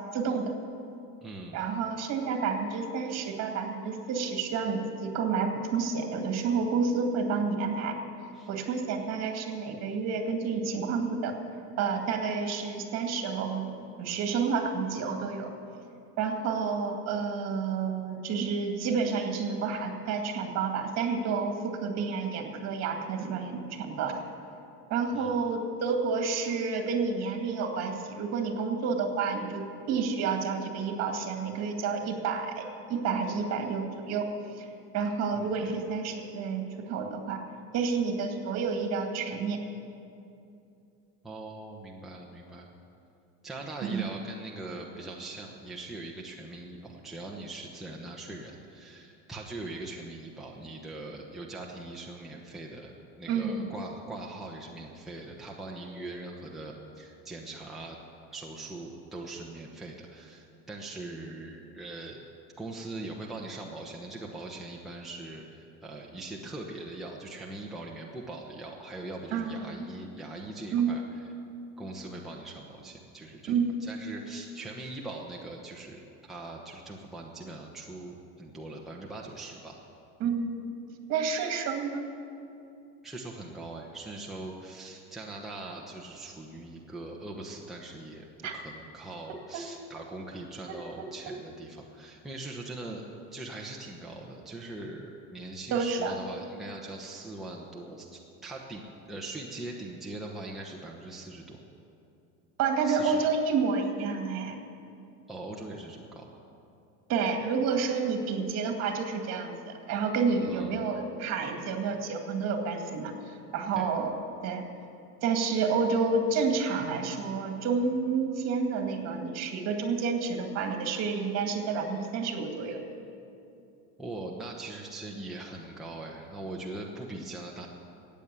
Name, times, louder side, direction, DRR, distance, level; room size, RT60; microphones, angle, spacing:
voice 1, 0.1-0.5 1.5-8.0 8.5-11.3 11.8-15.5 16.2-24.2 24.9-32.6 32.9-34.3 34.6-34.7 34.9-37.4 37.7-39.6 43.8-44.0 53.3-53.7 69.3-69.9 70.7-71.0 73.5-73.8 80.2-80.6 81.1-82.1 88.4-88.5 90.7-90.8 95.7-96.2 102.6-104.6 107.1-109.5 109.9-114.1 114.4-114.6 115.2-122.8, right 5 dB, 45° right, 4 dB, 2.1 m, -29 dB
voice 2, 1.2-1.7 3.1-3.2 8.3-8.5 25.1-25.4 35.4-35.7 41.2-42.7 43.4-58.0 58.3-62.2 62.6-71.0 71.8-79.8 80.2-80.3 83.0-88.3 88.5-93.0 93.3-101.6 102.8-103.2 105.3-106.4 110.5-110.8 113.7-113.9 124.0-127.7, right 2 dB, ahead, -3 dB, 1.1 m, -41 dB
14.5 x 9.2 x 8.3 m, 2.7 s
cardioid pair, 140°, 35 cm